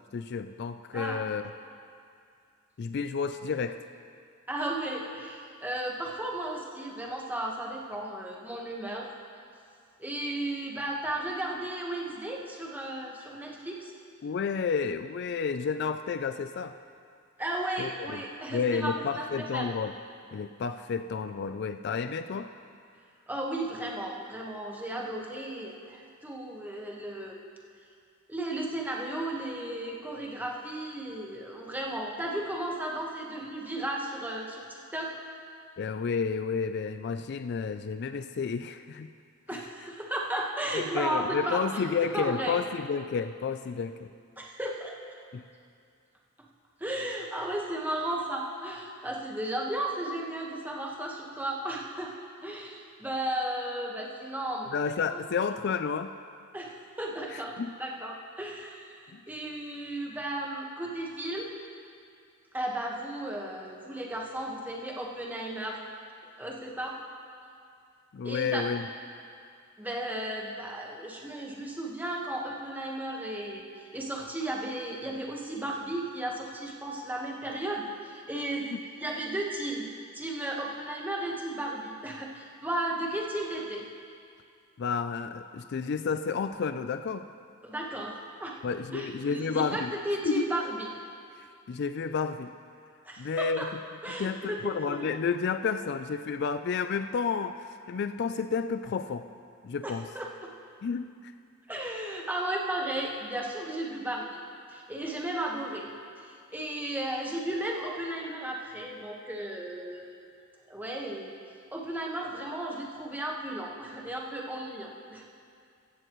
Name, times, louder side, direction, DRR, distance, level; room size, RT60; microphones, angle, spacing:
voice 1, 0.1-1.4 2.8-3.8 14.2-16.8 17.8-18.2 18.5-19.9 20.3-22.5 35.8-39.1 39.5-39.7 40.7-44.1 45.3-45.4 54.7-56.1 57.3-57.7 59.1-59.2 68.1-68.9 78.7-78.8 84.8-87.3 88.6-89.9 90.2-90.5 91.7-92.5 93.2-93.7 94.2-99.3 99.6-100.1 100.8-101.3, left 5 dB, 50° left, 10 dB, 0.3 m, -31 dB
voice 2, 0.9-1.3 4.5-9.2 10.0-13.9 17.4-19.7 23.3-27.5 28.3-35.1 39.5-42.6 44.4-44.9 46.8-52.1 52.4-54.7 55.1-55.2 56.5-57.5 57.8-59.0 59.3-61.5 62.5-65.8 66.4-66.9 68.2-68.6 69.8-78.7 79.0-79.9 80.1-83.9 87.6-88.6 88.9-90.9 93.0-93.7 94.0-94.6 94.9-95.2 99.8-100.5 101.7-104.4 104.7-110.3 110.7-111.3 111.7-115.4, right 1 dB, 10° right, -2 dB, 1.3 m, -34 dB
15.5 x 14.5 x 3.1 m, 2.3 s
head